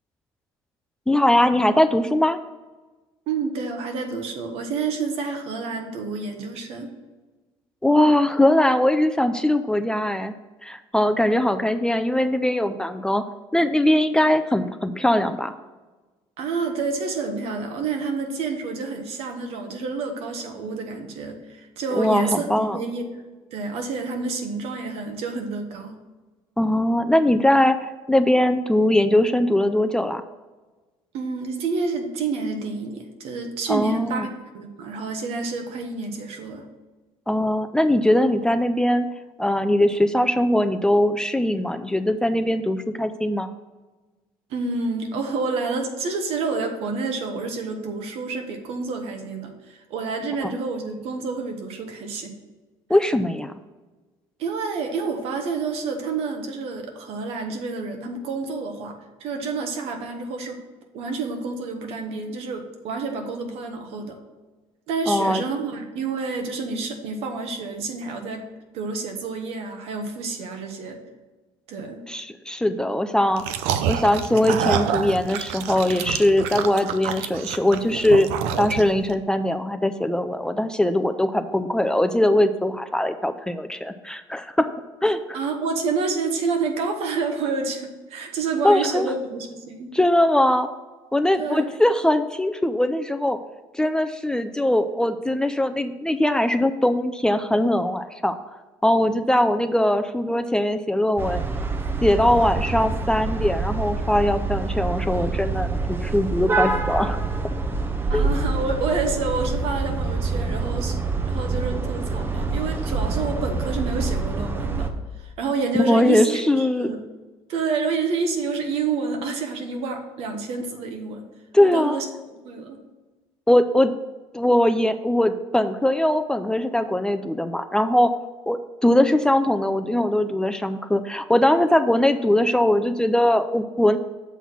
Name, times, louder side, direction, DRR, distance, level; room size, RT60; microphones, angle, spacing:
voice 1, 1.1-2.4 7.8-10.3 10.6-13.2 13.5-15.5 21.9-22.8 26.6-30.2 33.7-34.3 37.3-39.1 39.4-43.5 50.4-50.5 52.9-53.5 65.1-65.4 72.1-73.4 73.9-78.3 78.6-84.7 85.0-85.4 88.6-89.1 89.9-90.7 91.1-93.4 93.7-98.4 98.8-101.4 102.0-107.2 108.1-108.3 115.9-116.9 121.5-122.0 123.5-123.9 124.3-128.1 128.5-134.0, left 1 dB, 5° left, 8 dB, 0.4 m, -21 dB
voice 2, 3.3-6.9 16.4-22.5 22.7-23.2 23.5-26.0 31.1-34.3 34.5-36.7 44.5-52.3 54.4-60.6 60.9-64.2 64.9-68.5 68.7-71.0 71.7-72.0 85.3-89.9 91.4-91.6 108.1-110.9 111.2-114.9 115.2-117.0 117.5-121.3 121.6-122.8, right 4 dB, 70° right, 4 dB, 1.2 m, -28 dB
sound 1, 73.4-79.1, right 9 dB, 90° right, 0.5 m, -27 dB
sound 2, 101.2-114.9, right 3 dB, 20° right, 0.7 m, -26 dB
7.1 x 4.0 x 6.0 m, 1.2 s
cardioid pair, 100°, 10 cm